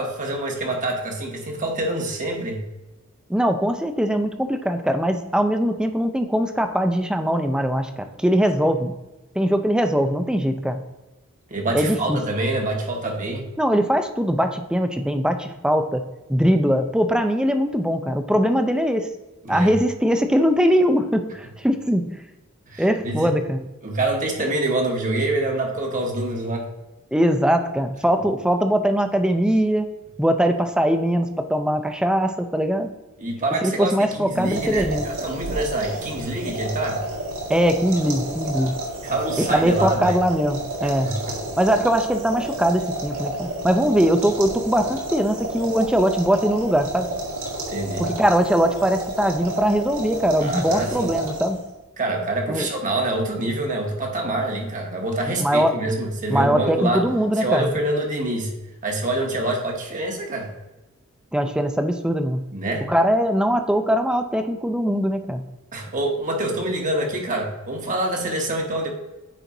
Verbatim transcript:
fazer um esquema tático assim, que você tem que ficar alterando sempre. Não, com certeza é muito complicado, cara. Mas ao mesmo tempo não tem como escapar de chamar o Neymar, eu acho, cara. Que ele resolve. Tem jogo que ele resolve, não tem jeito, cara. Ele bate é falta também, né? Bate falta bem. Não, ele faz tudo. Bate pênalti bem, bate falta, dribla. Pô, pra mim ele é muito bom, cara. O problema dele é esse. A resistência que ele não tem nenhuma. Tipo assim, é foda, cara. O cara não tem estamina igual no videogame, não dá pra colocar os números lá. Exato, cara. Falta, falta botar ele numa academia, botar ele pra sair menos, pra tomar uma cachaça, tá ligado? E se ele fosse mais focado, ele seria bem. Tá muito nessa Kings League que ele tá? É, Kings League, Kings League. Ele tá meio focado lá mesmo. É. Mas é porque eu acho que ele tá machucado esse tempo, né, cara? Mas vamos ver, eu tô, eu tô com bastante esperança que o Ancelotti bota ele no lugar, sabe? Entendi. Porque, cara, o Ancelotti parece que tá vindo pra resolver, cara, os bons problemas, sabe? Cara, o cara é profissional, né? Outro nível, né? Outro patamar ali, cara. Vai botar respeito maior, mesmo. Você maior técnico lá, do mundo, né, cara? Você olha o Fernando Diniz, aí você olha o Ancelotti, qual a diferença, cara? Tem uma diferença absurda, mano. Né? O cara é, não à toa, o cara é o maior técnico do mundo, né, cara? Ô, Matheus, tô me ligando aqui, cara. Vamos falar da seleção, então, de...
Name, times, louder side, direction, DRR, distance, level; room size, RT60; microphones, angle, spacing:
voice 1, 0.0-2.6 11.5-13.5 19.4-19.7 22.7-23.3 23.8-26.7 33.2-37.0 39.0-40.2 40.8-41.4 47.7-48.1 50.4-51.1 52.0-57.1 57.4-58.5 58.8-60.5 62.5-62.9 65.7-68.9, right 2 dB, 35° right, 1 dB, 1.3 m, -26 dB
voice 2, 3.3-8.9 9.4-10.8 11.7-12.2 13.6-16.0 16.3-19.1 19.5-22.1 22.8-23.7 27.1-29.9 30.2-32.9 33.6-35.0 37.5-38.7 39.4-41.1 41.6-47.1 48.0-51.6 52.5-52.7 55.3-55.7 56.3-57.7 61.3-62.4 62.9-65.4, equal, 5° right, 7 dB, 0.4 m, -21 dB
sound 1, 34.4-51.8, right 1 dB, 70° right, 1.8 m, -31 dB
9.0 x 4.4 x 2.7 m, 1.0 s
head